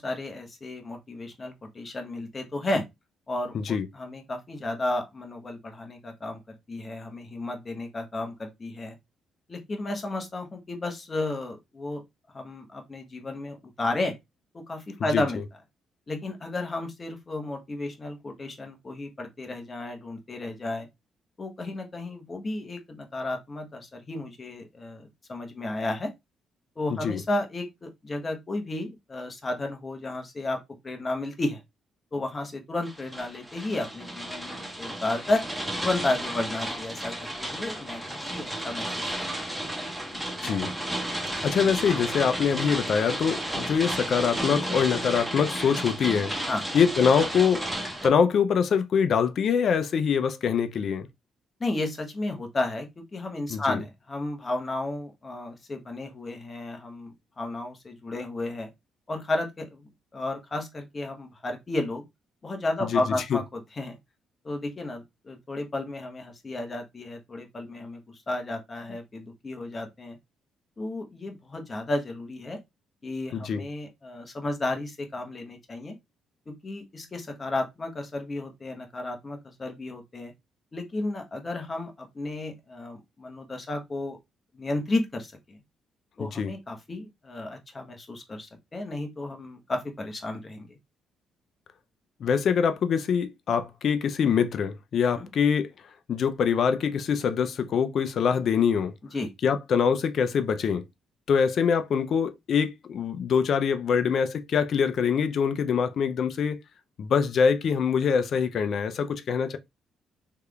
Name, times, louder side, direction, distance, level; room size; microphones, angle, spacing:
voice 1, 0.0-2.8 3.3-6.4 6.7-9.0 9.5-12.0 12.3-14.1 14.5-15.4 16.1-20.9 21.4-26.1 26.8-30.6 30.8-31.6 32.1-35.4 35.8-39.7 46.5-46.6 51.6-58.7 59.1-62.0 62.4-64.0 64.4-70.2 70.8-72.6 73.0-76.0 76.5-80.3 80.7-84.2 84.5-85.6 86.2-90.8 95.1-95.3 99.1-99.3, left 2 dB, 30° left, 1.0 m, -33 dB
voice 2, 3.5-3.9 15.1-15.2 26.9-27.2 40.4-40.7 41.4-46.3 46.7-47.7 48.0-51.1 53.5-53.8 62.8-63.0 63.3-63.4 73.3-73.6 86.2-86.5 92.2-95.7 96.1-98.9 99.4-100.8 101.3-106.6 107.0-109.6, left 6 dB, 60° left, 0.4 m, -24 dB
sound 1, 32.8-48.1, right 1 dB, 5° right, 1.1 m, -33 dB
3.4 x 3.3 x 2.3 m
cardioid pair, 90°, 0 cm